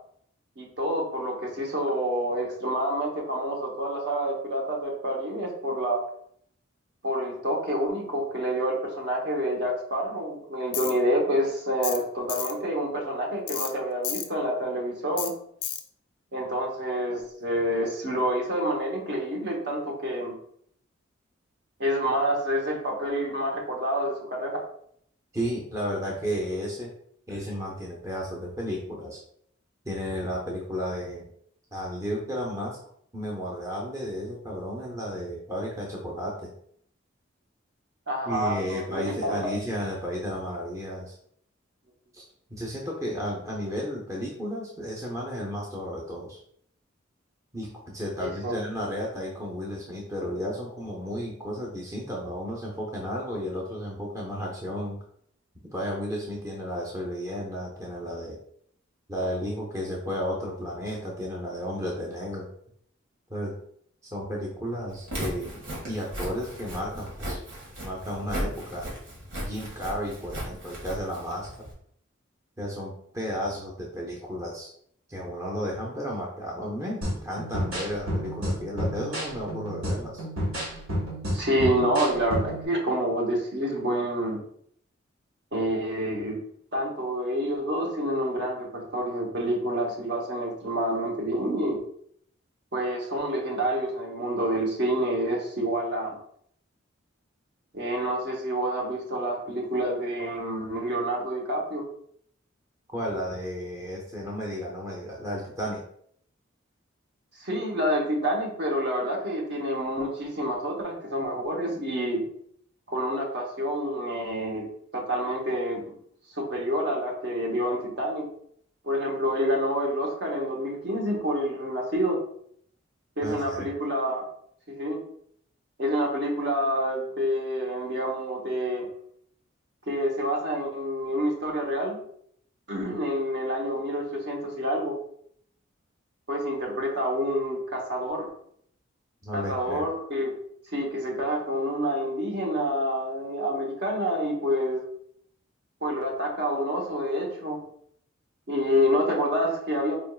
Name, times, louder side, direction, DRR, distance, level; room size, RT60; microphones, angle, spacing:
voice 1, 0.6-6.0 7.0-15.3 16.3-20.4 21.8-24.6 27.3-27.4 38.1-39.4 48.2-48.5 81.3-84.4 85.5-86.4 86.7-91.8 92.7-96.2 97.7-101.8 107.4-112.2 112.9-114.7 114.9-115.8 116.3-118.3 118.8-122.2 123.2-124.2 124.7-125.0 125.8-128.9 129.9-132.0 132.7-134.9 136.3-138.3 139.3-140.3 140.7-144.8 145.8-147.6 148.5-150.0, equal, 55° right, 0 dB, 1.0 m, -28 dB
Tools, 10.7-10.9 11.8-12.0 12.3-12.5 13.5-13.7 14.0-14.3 15.2-15.3 15.6-15.8, left 10 dB, 60° left, 0.4 m, -31 dB
voice 2, 25.3-26.9 27.3-29.2 29.8-31.3 31.7-32.8 33.1-36.5 38.2-41.2 42.1-42.2 42.5-46.4 47.5-55.0 55.7-58.4 59.1-62.5 63.3-63.5 64.1-67.4 67.8-68.9 69.4-71.5 72.6-74.7 75.1-80.2 102.9-105.8 123.2-123.7 139.2-139.9, equal, 15° right, -3 dB, 0.6 m, -33 dB
Walk footsteps, 64.9-71.7, equal, 70° right, 1.6 m, -36 dB
sound 1, 77.0-82.7, equal, 90° right, 1.6 m, -31 dB
4.4 x 3.4 x 2.3 m, 0.66 s
head